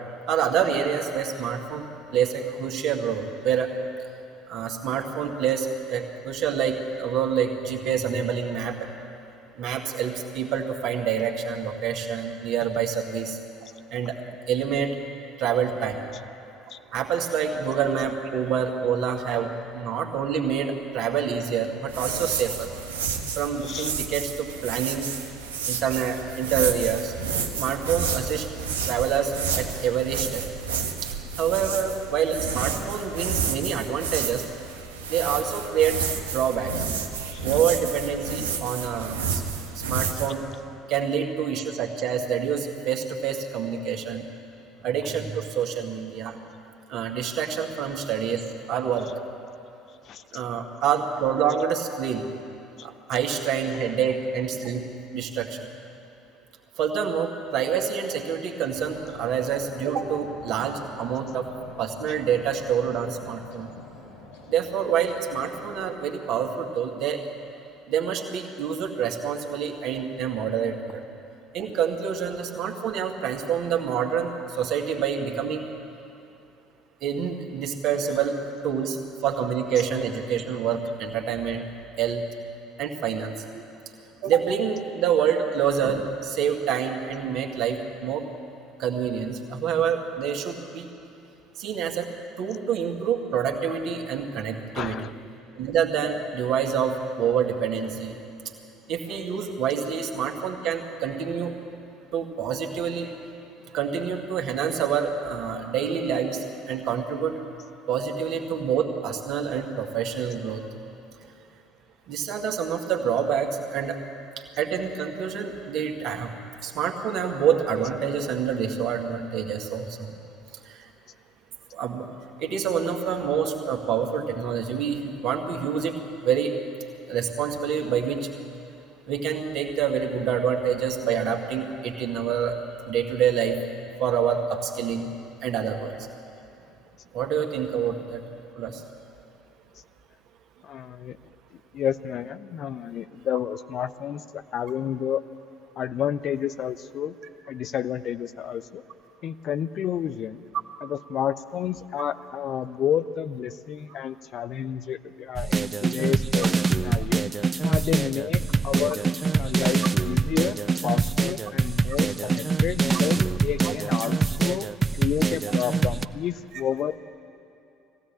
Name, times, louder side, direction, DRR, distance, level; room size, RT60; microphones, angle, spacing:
voice 1, 0.3-1.9 2.1-3.7 4.5-8.7 9.6-13.4 13.9-14.2 14.5-14.9 15.4-16.0 16.9-22.7 23.4-25.1 25.7-27.1 27.6-28.5 28.9-30.4 31.0-31.1 31.4-34.4 35.1-36.0 36.3-36.7 37.4-39.4 39.7-40.4 40.9-44.3 44.8-46.4 46.9-49.1 50.3-52.3 52.8-54.9 55.1-55.6 56.8-61.5 61.8-63.7 64.5-67.3 67.9-71.0 71.5-75.6 77.0-81.7 82.0-82.2 82.8-83.6 84.2-88.2 88.8-90.9 91.6-92.1 92.4-95.1 95.6-98.2 98.9-101.5 102.1-103.1 103.7-107.3 107.9-110.6 112.1-114.0 114.4-116.3 116.6-120.1 120.7-120.9 121.7-122.1 122.4-126.5 127.1-128.3 129.1-132.6 132.9-133.6 134.0-135.1 135.4-135.9 137.1-138.2 138.6-138.8, right 8 dB, 55° right, 2 dB, 2.1 m, -27 dB
sound 1, 21.9-40.3, right 6 dB, 80° right, 1.3 m, -30 dB
voice 2, 50.1-50.4 52.8-52.9 94.7-95.1 140.6-141.2 141.7-145.2 145.8-147.2 147.5-148.8 149.2-150.4 150.8-157.2 157.6-159.0 159.4-164.7 164.9-167.0, left 9 dB, 50° left, 14 dB, 0.6 m, -30 dB
sound 2, 58.7-65.8, left 3 dB, 75° left, 2.8 m, -46 dB
sound 3, 155.4-166.1, right 4 dB, 25° right, 0.6 m, -24 dB
21.0 x 16.0 x 8.8 m, 2.7 s
figure-of-eight pair, 60°, 0 cm